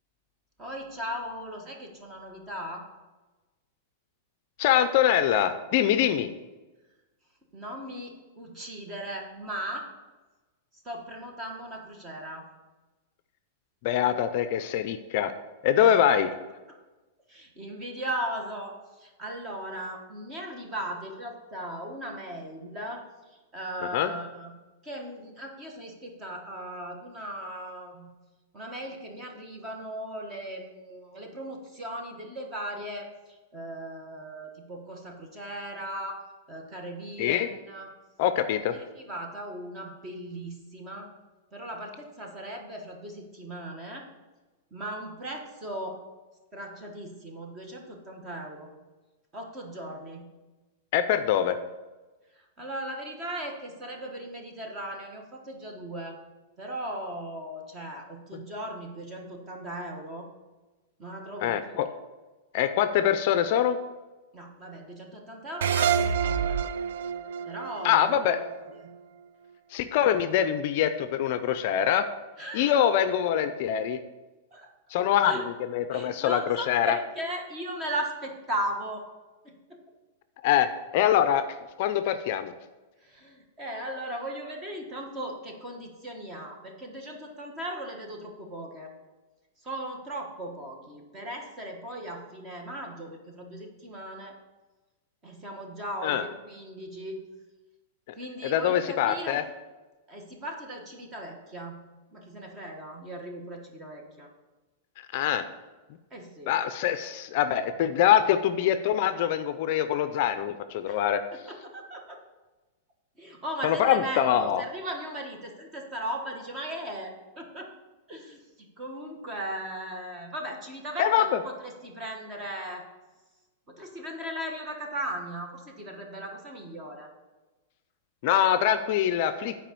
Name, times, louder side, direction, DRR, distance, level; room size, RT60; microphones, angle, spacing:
voice 1, 0.6-2.9 7.5-9.9 10.8-12.5 15.8-16.0 16.7-16.8 17.3-24.5 24.8-28.1 28.5-36.2 36.5-37.9 38.7-41.1 41.5-44.1 44.7-46.0 46.5-48.7 49.3-50.3 52.3-56.2 56.6-60.3 61.0-61.8 64.3-66.7 67.4-68.1 68.7-68.9 72.4-72.8 74.5-74.7 75.2-75.4 75.9-79.0 79.4-79.8 83.0-88.9 89.6-94.4 95.2-97.2 98.1-99.4 100.1-101.8 102.1-104.3 105.4-105.5 106.1-106.6 110.9-111.0 111.3-112.2 113.2-117.7 118.1-122.8 123.7-127.1, right 1 dB, 20° right, 2 dB, 1.3 m, -37 dB
voice 2, 4.6-6.3 13.8-15.3 15.6-16.3 23.9-24.1 37.2-37.5 38.2-38.7 50.9-51.6 61.4-61.9 62.5-63.8 67.8-68.4 69.7-72.1 72.5-74.0 74.9-75.4 75.7-77.0 80.4-80.7 80.9-81.5 81.8-82.5 96.0-96.2 98.4-99.4 105.0-105.5 106.5-111.2 113.6-114.6 121.0-121.4 128.2-129.5, left 10 dB, 45° left, 10 dB, 0.4 m, -24 dB
sound 1, 65.6-68.9, right 7 dB, 85° right, 0.4 m, -28 dB
9.1 x 4.8 x 6.9 m, 1.2 s
supercardioid pair, 170°, 0 cm